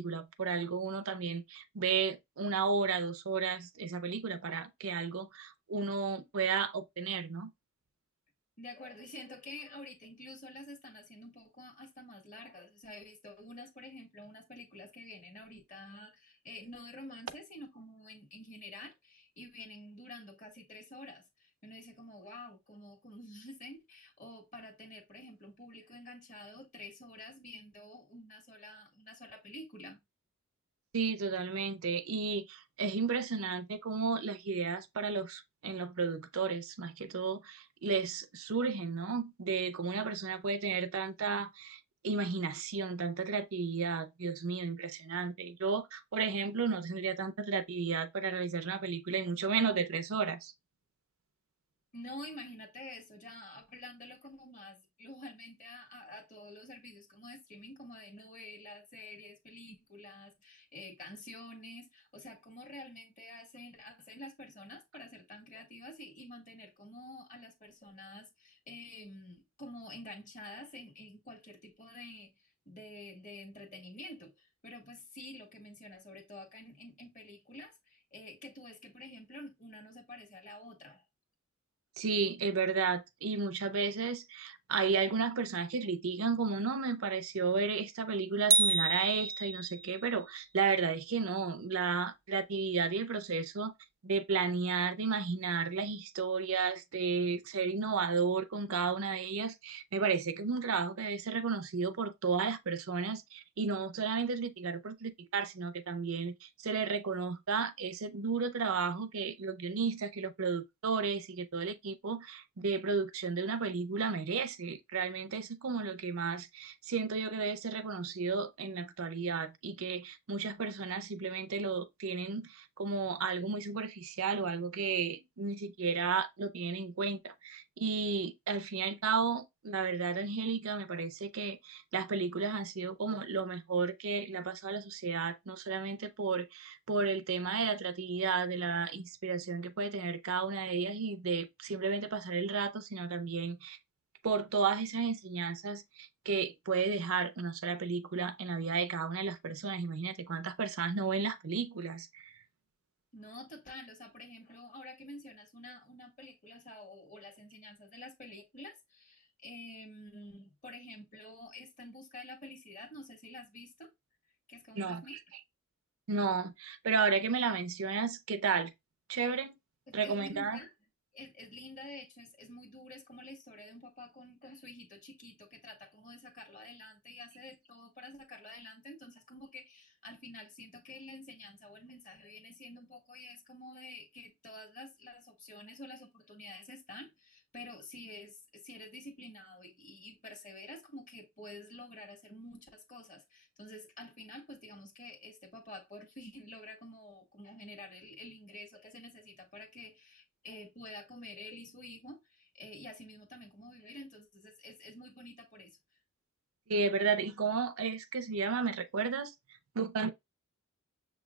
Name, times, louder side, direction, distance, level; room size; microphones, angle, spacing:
voice 1, 0.0-7.5 30.9-50.5 82.0-93.7 94.0-143.8 144.2-152.3 164.8-165.2 166.1-168.7 169.1-169.5 169.9-170.6 206.7-209.3 209.7-210.1, right 5 dB, 80° right, 0.6 m, -33 dB
voice 2, 8.6-30.0 51.9-72.3 72.6-81.0 153.1-163.9 164.5-165.2 169.9-170.7 171.1-205.8, left 1 dB, 40° left, 1.5 m, -49 dB
sound 1, 88.5-89.9, right 3 dB, 15° right, 0.3 m, -28 dB
6.8 x 3.1 x 2.3 m
head